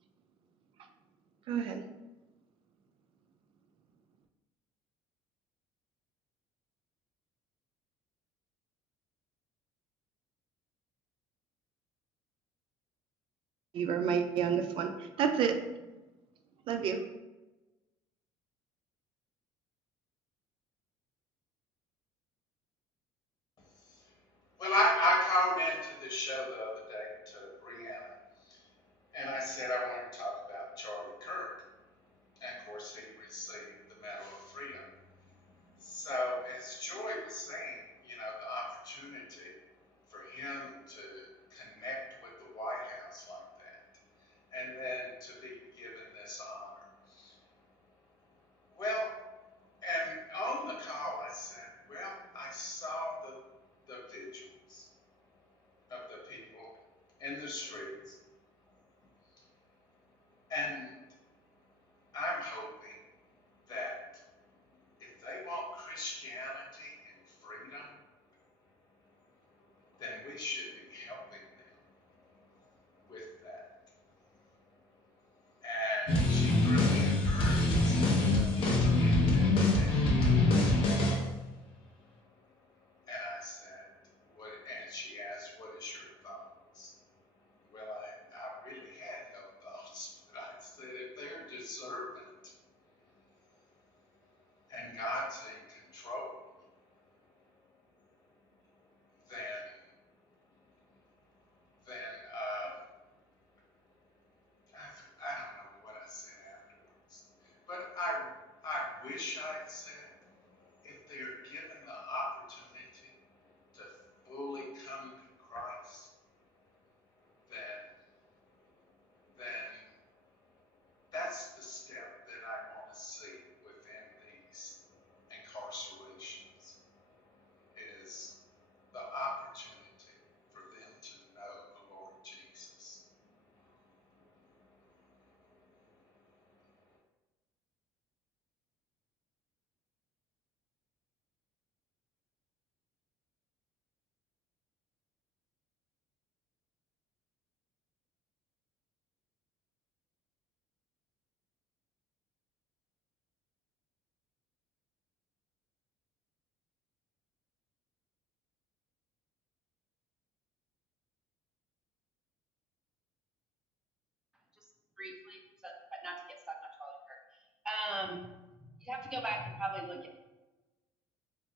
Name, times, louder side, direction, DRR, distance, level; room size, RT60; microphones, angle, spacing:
voice 1, 1.5-1.8 13.7-15.6 16.7-17.0, right 7 dB, 55° right, 6 dB, 0.4 m, -30 dB
voice 2, 24.6-28.1 29.1-31.5 32.4-33.7 34.0-34.8 35.8-39.5 40.1-41.2 41.5-43.7 44.5-46.7 47.1-47.3 48.8-49.1 49.8-53.3 53.9-54.4 54.7-54.8 55.9-56.7 57.2-58.1 60.5-60.9 62.1-62.9 63.7-64.0 65.2-67.1 67.4-67.9 70.0-71.4 73.1-73.6 75.6-80.0 80.2-80.3 83.1-83.8 84.3-86.4 86.8-86.9 87.7-92.2 94.7-96.3 99.3-99.7 101.9-102.8 104.7-104.9 105.2-106.6 107.1-107.2 107.7-108.3 108.6-110.1 110.8-113.1 113.7-113.9 114.3-115.1 115.5-116.1 117.5-117.8 119.4-119.8 121.1-123.4 123.8-124.7 125.3-126.7 127.8-128.3 128.9-129.9 130.5-131.6 131.9-133.0, left 1 dB, 40° left, -2 dB, 1.2 m, -39 dB
sound 1, 76.1-81.2, left 2 dB, 60° left, 0.7 m, -25 dB
voice 3, 165.0-165.7 166.0-166.5 166.8-167.2 167.6-168.2 168.8-170.1, right 1 dB, 5° right, 0 dB, 0.6 m, -39 dB
3.3 x 2.0 x 2.9 m, 1.1 s
supercardioid pair, 80°, 11 cm